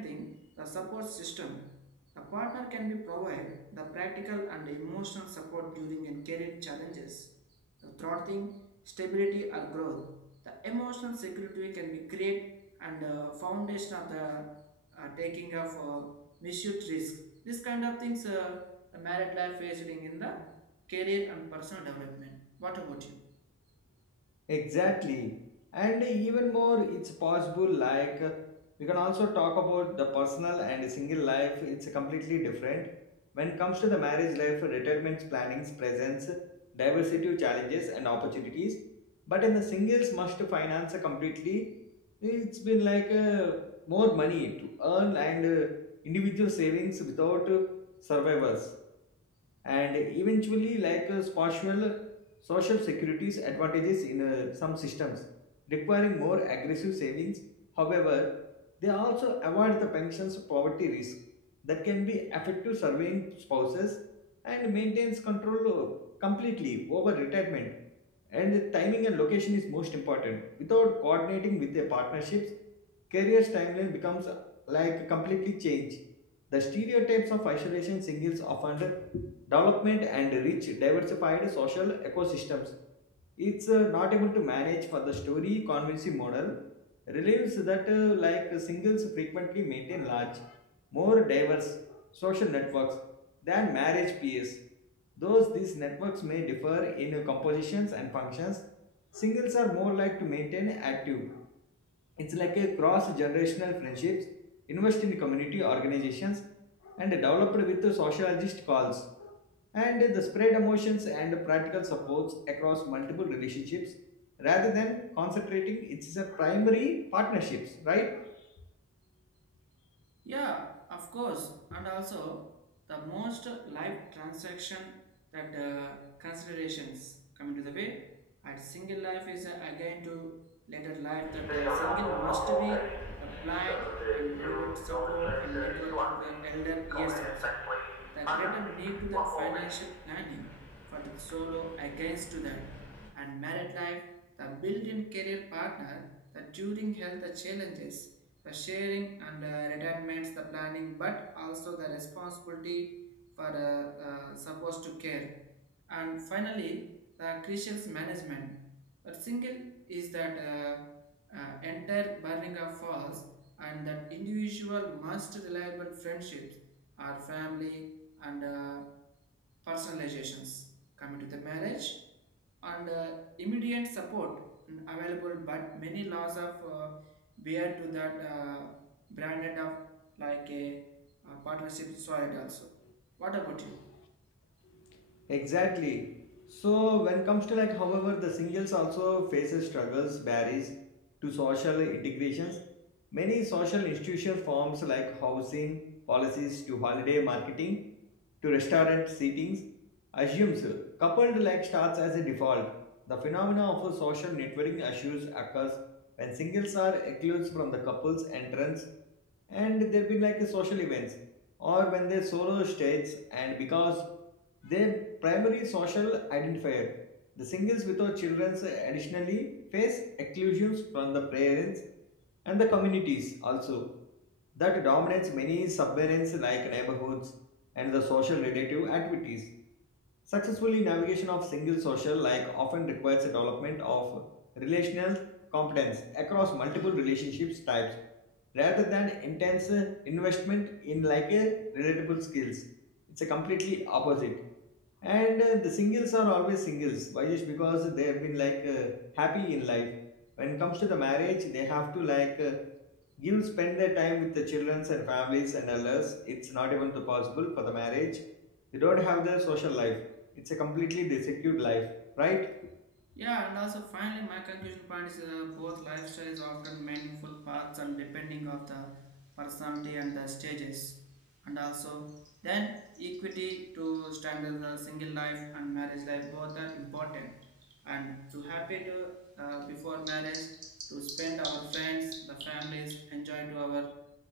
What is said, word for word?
The support system. The partner can be provide the practical and emotional support during a career challenges. The third thing, stability or growth. The emotional security can be create and uh, foundation of the uh, taking of uh, misuse risk. This kind of things uh, the married life facing in the career and personal development. What about you? Exactly. And even more, it's possible, like, uh, we can also talk about the personal and single life. It's completely different. When it comes to the marriage life, retirement plannings presents diversity challenges and opportunities. But in the singles must finance completely, it's been like uh, more money to earn and uh, individual savings without uh, survivors, and eventually like uh, spatial social securities advantages in uh, some systems requiring more aggressive savings. However, they also avoid the pensions poverty risk that can be effective surveying spouses and maintains control uh, completely over retirement. And timing and location is most important. Without coordinating with their partnerships, career's timeline becomes uh, like completely changed. The stereotypes of isolation singles often development and rich, diversified social ecosystems. It's uh, not able to manage for the story convincing model relieves that uh, like singles frequently maintain large, more diverse social networks than marriage peers. Those these networks may differ in compositions and functions, singles are more like to maintain active. It's like a cross generational friendships, invest in community organizations, and developed with the sociologist calls. And the spread emotions and practical supports across multiple relationships rather than concentrating it's a primary partnerships, right? Yeah, of course. And also, the most life transaction that uh, considerations coming to the way at single life is uh, again to later life that uh, single must be the blind and provide support and network to the elder years also. The greater need to the financial planning for the solo against to that and married life, the built-in career partner, the during health challenges, the sharing and uh, retirements, the planning, but also the responsibility for uh, uh, supposed to care. And finally, the crucial management. The single is that uh, uh, entire burning of falls and that individual must reliable friendships, our family and uh, personalizations coming to the marriage and uh, immediate support mm, available but many laws of uh, bear to that uh, branded of like a, uh partnership solid also. What about you? Exactly. So when it comes to like, however, the singles also faces struggles, barriers to social integrations. Many social institution forms like housing policies to holiday marketing to restaurant seatings assumes coupled like starts as a default. The phenomena of a social networking issues occurs when singles are excluded from the couple's entrance and there been like a social events or when they solo states and because their primary social identifier. The singles without children additionally face exclusions from the parents and the communities also that dominates many subvariants like neighborhoods and the social relative activities. Successfully navigation of single social like often requires a development of relational competence across multiple relationships types rather than intense investment in like a relatable skills. It's a completely opposite. And uh, the singles are always singles. Why? Just because they have been like uh, happy in life. When it comes to the marriage, they have to like uh, give spend their time with the children and families and others. It's not even the possible for the marriage. They don't have their social life. It's a completely secure life, right? Yeah, and also finally, my conclusion point is uh, both lifestyles often meaningful paths and depending of the personality and the stages, and also then equity to standard the single life and marriage life both are important, and to happy to uh, before marriage to spend our friends, the families, enjoy to our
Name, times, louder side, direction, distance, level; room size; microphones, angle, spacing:
voice 1, 0.0-1.8 2.2-7.3 7.8-8.6 8.9-12.5 12.8-14.6 14.9-16.1 16.4-20.5 20.9-23.2 120.3-122.5 122.9-125.0 125.3-128.1 128.4-130.4 130.7-132.9 133.2-137.6 138.1-140.6 140.9-142.9 143.1-144.1 144.4-148.1 148.4-152.9 153.4-155.5 155.9-156.9 157.2-158.7 159.0-160.9 161.3-166.6 167.0-168.9 169.7-170.7 171.0-172.0 172.6-177.0 177.4-178.8 179.1-179.9 180.2-180.9 181.2-182.7 183.2-183.8 263.2-271.0 271.4-272.2 272.4-277.4 277.8-280.5 280.9-284.0, right 3 dB, 90° right, 0.4 m, -38 dB
voice 2, 24.5-25.4 25.7-28.4 28.8-32.9 33.3-36.4 36.7-38.8 39.3-41.7 42.2-43.6 43.9-45.7 46.0-47.7 48.1-48.7 49.6-52.0 52.5-55.2 55.7-57.3 57.8-58.3 58.8-61.1 61.6-64.0 64.4-65.9 66.2-67.7 68.3-72.5 73.1-74.4 74.7-76.0 76.5-82.7 83.4-86.6 87.1-90.5 90.9-93.0 93.4-94.6 95.2-98.6 99.1-101.4 102.2-104.2 104.7-106.4 106.8-109.4 109.7-113.9 114.4-118.3 185.3-186.1 186.5-190.7 191.2-192.6 193.1-197.8 198.4-199.6 200.1-202.7 203.1-205.8 206.2-208.8 209.5-211.1 211.6-214.0 214.6-216.9 217.4-221.7 222.5-223.9 224.6-227.3 227.8-229.5 230.3-234.2 234.6-235.2 235.5-237.9 238.5-242.6 243.2-244.4 245.0-249.9 250.4-252.6 253.2-258.2 258.7-260.0 260.4-261.9 262.2-262.5, left 3 dB, 90° left, 0.3 m, -29 dB
sound 1, 131.2-143.1, right 1 dB, 10° left, 0.4 m, -36 dB
sound 2, 265.5-283.2, right 2 dB, 40° right, 0.6 m, -51 dB
3.2 x 2.1 x 3.2 m
head